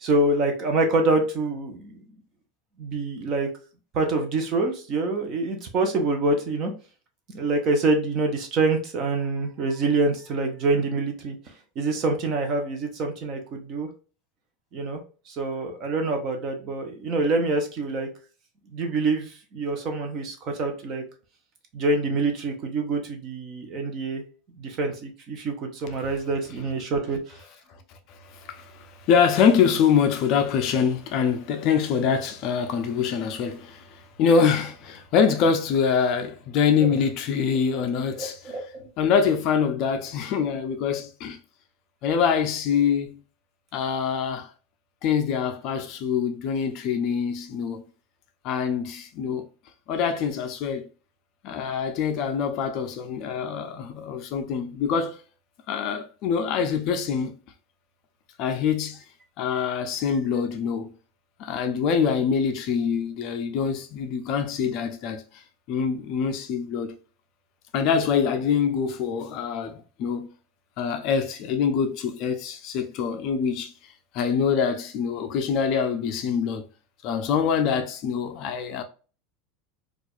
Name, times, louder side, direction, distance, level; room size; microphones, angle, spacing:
voice 1, 0.0-2.1 2.8-3.5 3.9-6.7 7.3-11.4 11.8-13.9 14.7-15.0 15.3-18.1 18.7-21.0 21.7-24.2 24.6-27.4 36.8-37.0 38.1-38.9, right 2 dB, 30° right, 0.7 m, -26 dB
voice 2, 28.1-38.4 39.0-41.4 42.0-43.2 43.7-44.5 45.0-47.8 48.4-49.5 49.9-50.9 51.4-55.2 55.7-57.3 58.4-59.0 59.4-60.9 61.4-65.4 65.7-67.0 67.7-70.3 70.8-73.7 74.1-76.6 77.0-78.8, left 6 dB, 35° left, 0.4 m, -24 dB
4.5 x 2.4 x 2.3 m
supercardioid pair, 180°, 0 cm